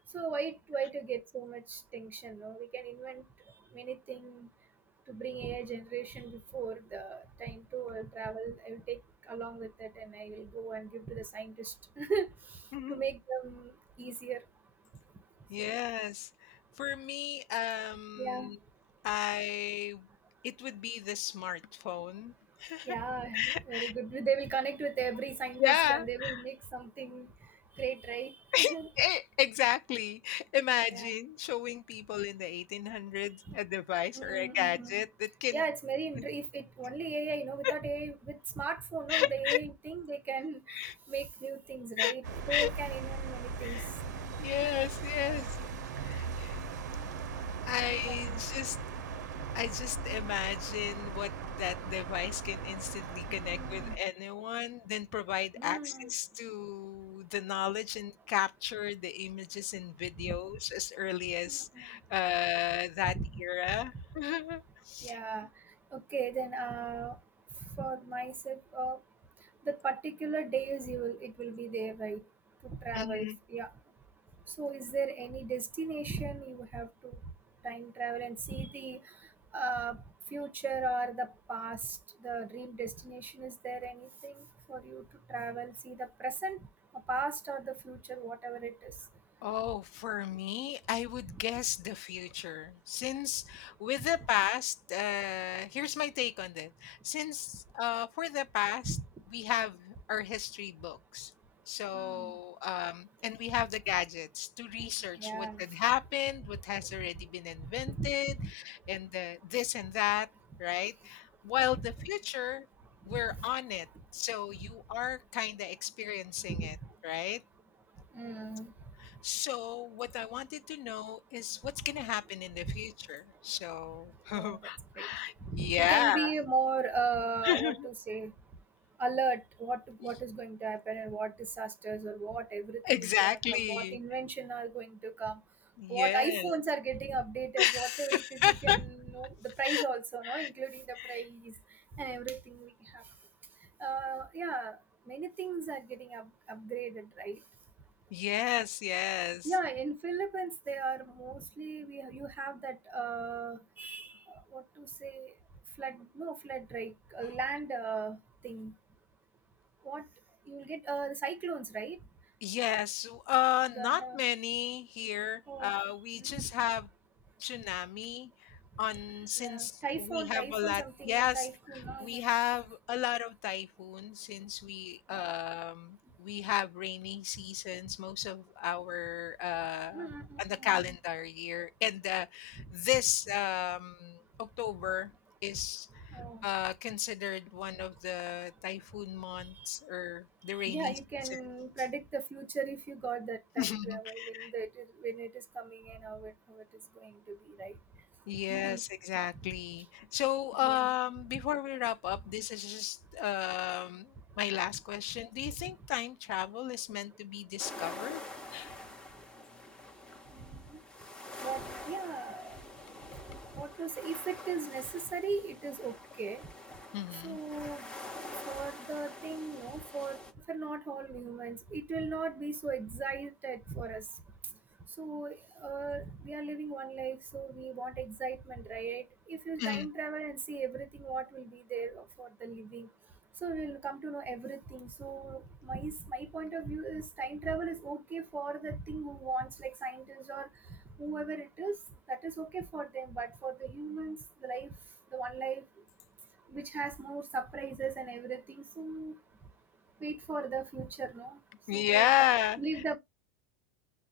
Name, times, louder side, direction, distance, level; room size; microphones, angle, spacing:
voice 1, 0.1-3.2 3.7-4.5 5.1-9.0 9.3-12.3 12.9-13.7 14.0-14.4 15.6-15.8 18.2-18.5 22.9-27.3 27.8-28.9 30.9-31.2 34.1-35.0 35.5-43.8 45.2-45.4 47.9-48.4 53.3-54.0 55.6-56.1 60.3-60.4 61.5-61.8 63.0-63.2 65.0-65.5 65.9-67.2 67.8-69.0 69.6-72.2 72.6-73.7 74.6-77.2 77.6-79.0 79.5-80.0 80.3-82.0 82.2-84.4 84.7-85.0 85.3-86.6 87.1-88.9 91.3-91.4 98.8-99.0 101.9-102.3 105.2-105.6 107.9-108.1 108.4-108.5 113.1-113.2 116.5-116.7 118.1-118.7 122.6-122.8 124.3-124.6 125.0-125.1 125.4-128.3 129.0-135.4 135.9-141.5 142.0-143.0 143.8-144.8 145.1-146.2 146.5-147.4 149.4-154.1 154.5-155.3 155.8-158.2 158.4-158.7 159.9-160.0 160.5-162.0 163.8-164.2 165.5-165.9 166.2-166.5 169.4-172.2 175.1-175.2 179.9-180.8 186.1-186.4 189.6-189.7 190.5-195.3 195.6-196.3 197.0-197.1 197.6-197.7 198.5-198.8 200.6-200.9 210.3-210.6 211.4-212.6 213.5-216.4 217.2-217.9 218.5-220.2 220.5-224.0 225.0-229.0 229.3-232.9 233.4-240.5 241.0-241.8 242.1-244.7 245.1-245.6 246.5-249.1 250.0-251.4 251.7-252.3 252.6-253.0, right 4 dB, 20° right, 0.6 m, -37 dB
voice 2, 15.5-18.6 19.0-20.1 20.4-22.3 22.6-23.0 23.3-23.9 25.6-26.4 28.5-35.6 36.2-36.3 37.6-37.7 39.1-39.6 40.7-40.9 42.0-42.1 42.5-42.7 43.6-43.9 44.4-45.7 46.0-46.6 47.3-48.8 49.5-65.2 72.9-73.4 89.4-99.0 99.3-101.3 101.7-110.3 110.6-112.7 113.1-113.9 114.1-116.8 117.0-117.4 119.0-126.3 127.4-127.9 132.8-134.0 135.8-136.5 137.6-138.8 139.6-139.8 140.2-140.5 141.0-141.2 148.1-149.5 162.4-166.9 167.4-171.5 172.0-180.1 180.4-185.1 185.4-185.9 186.1-190.9 191.3-191.4 193.6-194.5 198.3-204.1 204.4-208.2 208.5-208.7 216.9-217.4 229.6-229.9 251.7-252.6, left 14 dB, 60° left, 0.3 m, -33 dB
sound 1, 42.2-54.0, right 5 dB, 85° right, 0.4 m, -38 dB
sound 2, 207.6-220.3, left 2 dB, 10° left, 0.9 m, -47 dB
5.8 x 2.1 x 2.6 m
hypercardioid pair, 110°, 9 cm